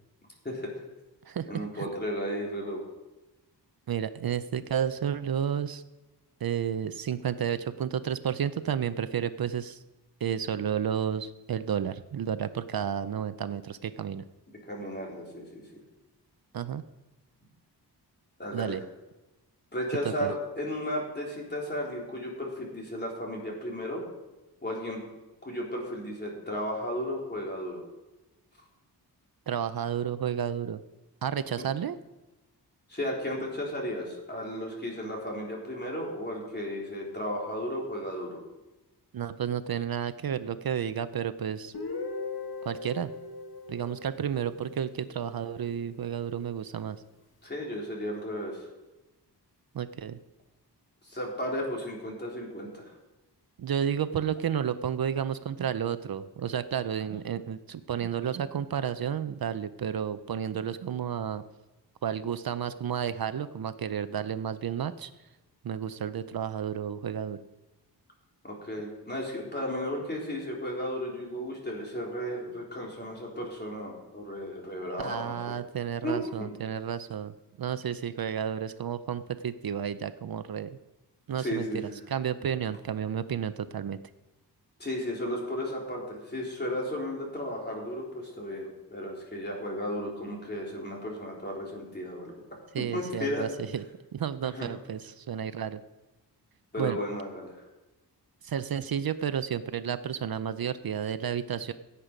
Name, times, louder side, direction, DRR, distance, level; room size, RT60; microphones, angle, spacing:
voice 1, 0.4-0.8 1.5-2.8 14.7-15.6 18.4-18.8 19.7-24.0 24.6-25.0 25.4-27.8 31.6-31.7 32.9-38.4 47.4-48.7 51.0-52.9 68.4-75.6 76.0-76.2 81.4-82.0 84.8-92.4 92.8-93.4 94.5-94.7 96.7-97.6, equal, 25° left, -2 dB, 3.6 m, -34 dB
voice 2, 1.3-1.9 3.9-5.8 6.4-9.8 10.2-14.2 16.5-16.8 18.5-18.8 20.0-20.3 29.5-30.8 31.2-32.0 39.1-41.7 42.6-43.1 43.7-47.0 49.7-50.2 53.6-61.4 62.0-65.1 65.6-67.4 75.0-80.8 81.3-81.7 82.1-84.0 92.7-93.8 94.1-95.8 96.8-97.0 98.4-101.7, right 8 dB, 60° right, 12 dB, 0.6 m, -31 dB
Guitar, 41.7-45.6, left 3 dB, 65° left, 1.9 m, -39 dB
17.0 x 8.2 x 5.1 m, 1.1 s
wide cardioid pair, 125°, 41 cm